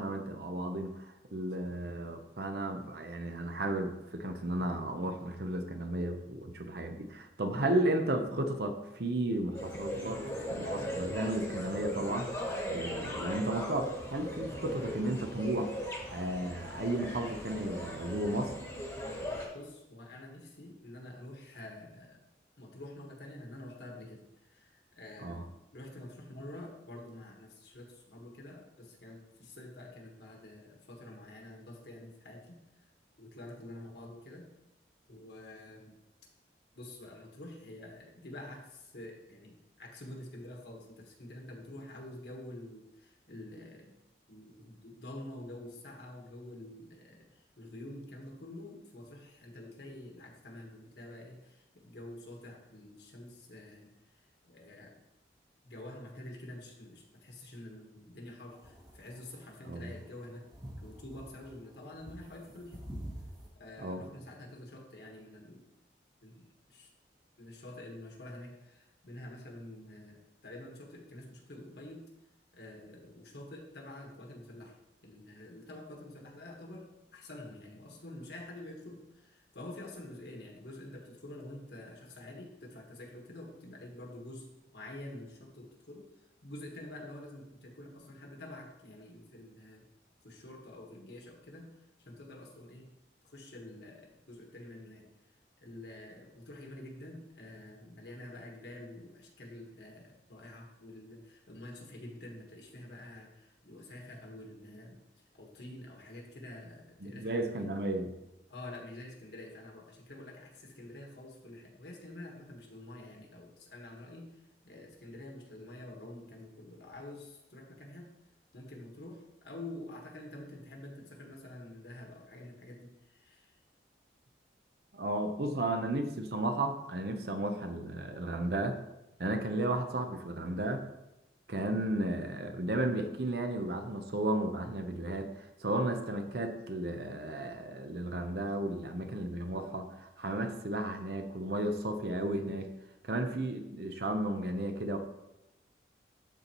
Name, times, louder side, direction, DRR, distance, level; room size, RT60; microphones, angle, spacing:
voice 1, 0.0-15.7 16.1-18.5 25.2-25.4 59.7-59.9 63.8-64.0 107.0-108.1 124.9-128.8 129.2-130.8 131.5-142.7 143.0-145.0, right 1 dB, 60° right, 6 dB, 0.7 m, -34 dB
sound 1, 9.5-19.5, equal, 15° left, 1.3 m, -39 dB
voice 2, 19.5-22.2 22.6-32.9 33.2-34.5 35.1-36.0 36.7-43.9 44.3-55.0 55.6-60.5 60.8-62.9 63.5-65.6 66.2-66.9 67.4-72.1 72.5-74.7 75.0-84.5 84.7-89.9 90.2-92.9 93.2-95.1 95.6-105.0 105.3-107.8 108.5-118.1 118.5-123.6, left 1 dB, 70° left, 0 dB, 1.5 m, -48 dB
Fox screaming in the night, 58.5-63.5, equal, 20° right, 1.1 m, -46 dB
12.0 x 4.1 x 3.0 m, 0.91 s
head